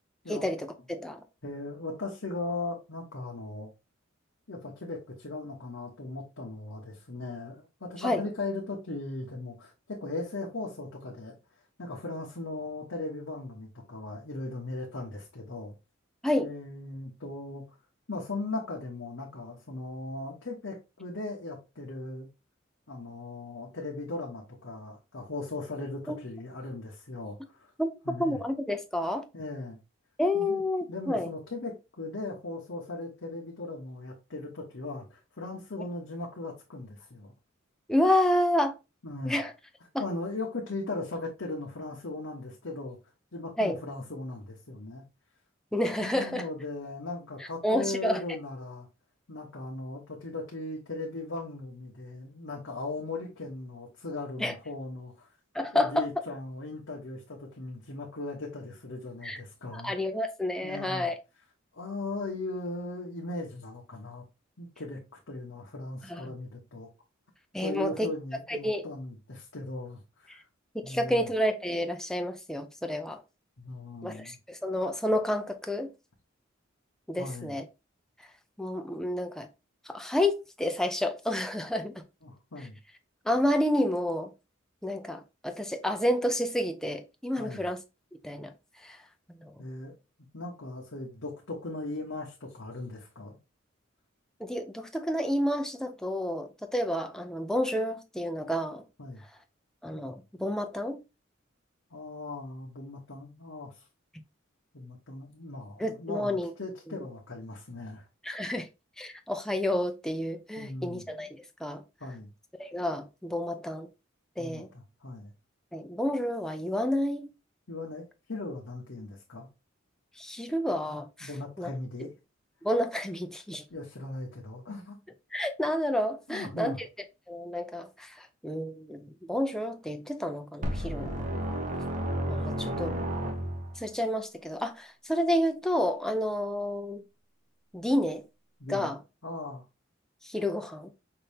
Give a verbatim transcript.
いや、聞いたりとかしてた？えー私が、なんかあの、やっぱケベック違うのかなと思ったのはですね、私アはい。メリカいる時でも結構衛星放送とかで、なんかフランスのテレビ番組とかはいろいろ見れたんですけど、えはい。ーと、まあその中でもなんかそのケベックでやってるあのテレビドラマとかが放送される時あるんですよ。そんなこともあねるんですか？ええ。えで、でもそー、はい。のケベックで放送されるテレビドラマをやってるときは、フランス語の字幕がつくんですよ。うわうん。ー。あの、よく聞いたら喋ってるのフランス語なんですけど、字幕はい。もフランス語なんですよね。なので、なんか例面白えるい。なら、なんかあの、時々テレビ番組で、なんか青森県の津軽の方のおじいちゃんをインタビューした時に字幕が出たりするじゃないですか。ありますね。はねい。え、ああいうイメージなのかな。ケベックというのはフランスから見ると、とえーもう的いうふうに確思ったに、んですけど、的確に捉ねえていらっしゃいますよ、それは。うん、まさしくその、その感覚ではい。すね。もう、なんか、は、はいって最初。あのはい。あまりにも、なんか、私、唖然としすぎて、今はい。のフランスみたいな。あの、えーなんかそういう独特の言い回しとかあるんですか？で独特な言い回しだと、例えば、あの、ボンジュールっていうのが、はい。あの、ボンマタン、ああ、ボンマタン。ああ、ボンマタン。まあ、グッドモーまあ、聞ニンけ、聞けばグわかりますね。おはようっていうう意味じゃん。ないですか。はい。それが、ボンマタンで、ボンマタン。はい。はい、ボンジュールは言わない。言わない。昼は何て言うんですか？昼は、ボナパイなんて、ミディ。ボンナパミディ。いや、知らないけど。なんだろう。なんて言ってるの、なんか、うん、ボンジュールって言ってたのかな、昼。なんかちょっと、忘れちゃいましたけど、あ、それで言うと、あのーディネでね。がああ、昼ご飯。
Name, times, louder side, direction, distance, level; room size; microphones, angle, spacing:
voice 1, 0.3-1.2 8.0-8.2 16.2-16.5 26.1-26.2 27.8-27.9 28.2-29.3 30.2-31.3 37.9-38.8 39.3-39.5 39.9-40.0 43.6-43.8 45.7-46.4 47.6-48.2 54.4-54.5 55.5-56.1 59.2-59.4 59.7-61.2 66.1-66.2 67.5-68.1 68.5-68.8 70.7-73.2 74.0-75.9 77.1-77.6 78.6-79.5 79.9-82.0 83.2-84.3 84.8-87.8 88.2-88.5 88.8-89.0 89.3-89.5 94.4-98.8 99.8-101.0 105.8-106.5 108.2-108.7 109.0-111.3 111.6-111.8 112.6-113.9 114.4-114.7 115.7-117.3 120.2-121.3 121.6-121.7 122.6-123.6 125.3-126.7 127.3-131.2 132.3-132.9 133.8-137.0 137.7-138.2 138.7-139.0 140.2-140.9, left 1 dB, 5° left, 0.5 m, -30 dB
voice 2, 1.4-3.7 4.5-11.4 11.8-15.8 16.4-17.8 18.1-22.3 22.9-27.7 28.0-28.4 29.3-29.8 30.3-30.6 30.9-37.3 39.0-39.4 40.0-43.0 43.3-45.0 45.8-48.9 49.3-55.3 55.7-59.9 60.6-61.1 61.7-64.2 64.6-65.0 65.3-66.9 67.6-70.4 70.8-71.3 73.6-74.4 77.2-77.6 82.2-82.8 87.4-87.6 89.6-89.9 90.3-93.4 99.0-99.2 101.9-103.9 104.7-108.0 110.6-111.0 112.0-112.3 114.4-115.3 117.7-119.5 121.2-122.1 123.7-125.0 126.3-126.8 132.4-133.1 138.6-138.9 139.2-139.6, left 2 dB, 70° left, 1.1 m, -38 dB
sound 1, 130.6-133.9, right 1 dB, 40° right, 0.9 m, -32 dB
5.7 x 2.7 x 3.4 m
head